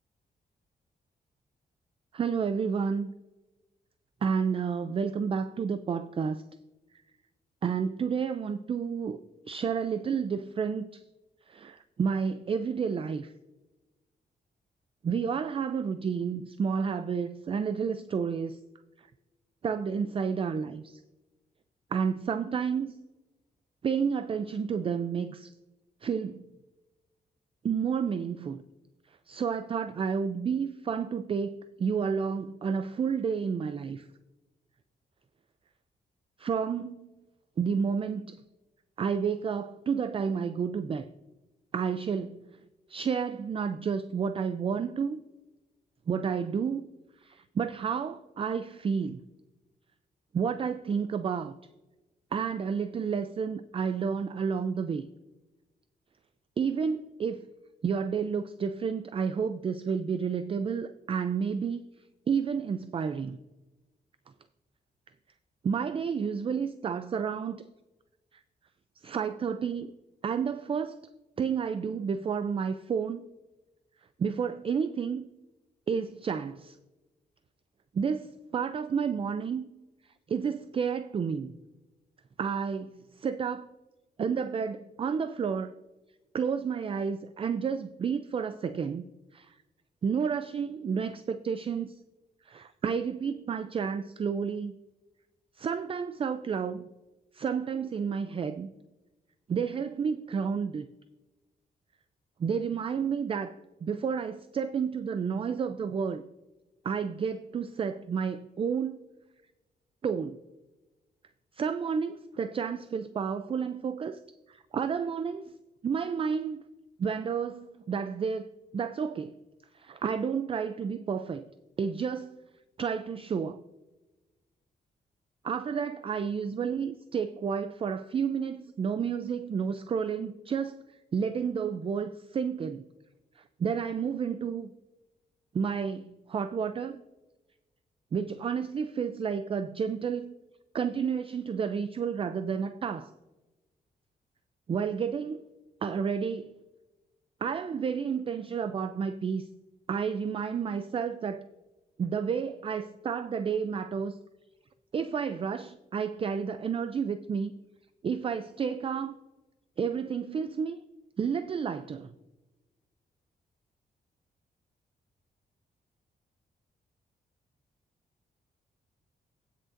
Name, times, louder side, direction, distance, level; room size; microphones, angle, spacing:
voice 1, 2.1-3.1 4.2-6.4 7.6-9.2 9.5-11.0 11.5-13.3 15.0-18.6 19.0-19.1 19.6-21.0 21.9-22.9 23.8-25.5 26.0-26.5 27.6-28.6 29.1-34.1 36.4-37.1 37.6-38.4 39.0-41.1 41.7-42.4 42.9-45.2 46.1-46.9 47.2-49.2 50.3-51.5 52.3-55.1 56.6-57.4 57.8-61.8 62.3-63.4 65.6-67.7 68.3-68.4 69.0-69.9 70.2-71.0 71.4-73.3 74.2-75.3 75.9-76.8 77.9-79.7 80.3-81.6 82.4-83.7 84.2-85.7 86.3-89.0 89.3-89.6 90.0-91.9 92.4-94.7 95.6-96.9 97.3-98.7 99.5-100.9 102.4-106.2 106.8-109.0 110.0-110.4 111.5-114.2 114.5-115.5 115.8-116.6 117.0-118.5 118.7-119.4 119.7-121.5 121.8-122.4 122.8-123.6 125.4-130.8 131.1-132.8 133.4-134.7 135.5-137.0 138.1-140.3 140.7-143.1 144.7-145.4 145.8-146.5 147.4-149.5 149.9-151.5 152.0-154.2 154.9-157.5 158.0-159.1 159.8-160.8 161.2-162.1, right 6 dB, 35° right, 0.3 m, -31 dB
17.0 x 6.5 x 2.5 m
cardioid pair, 115°, 17 cm